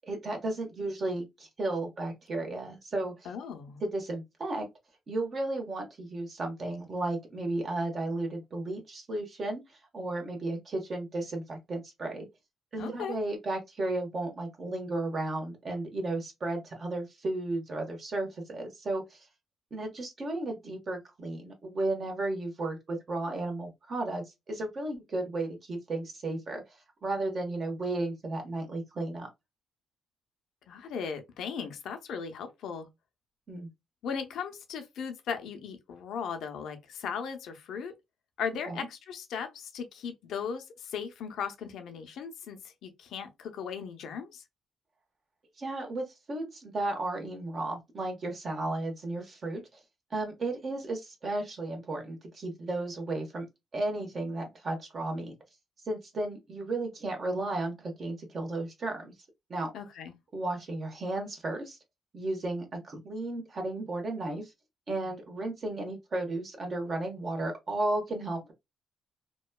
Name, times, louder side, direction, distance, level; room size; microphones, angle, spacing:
voice 1, 0.1-3.1 3.8-4.7 5.1-9.6 9.9-12.3 12.7-19.2 19.7-26.6 27.0-29.3 33.5-33.7 38.7-38.9 45.6-49.6 50.1-53.4 53.7-55.3 55.8-59.1 59.5-59.7 60.3-61.8 62.1-64.5 64.9-68.5, right 2 dB, 45° right, 1.0 m, -34 dB
voice 2, 3.2-3.8 12.8-13.2 30.7-32.9 34.0-37.9 38.4-44.4 59.7-60.1, left 6 dB, 75° left, 0.6 m, -37 dB
3.0 x 2.2 x 2.2 m
cardioid pair, 90°, 0 cm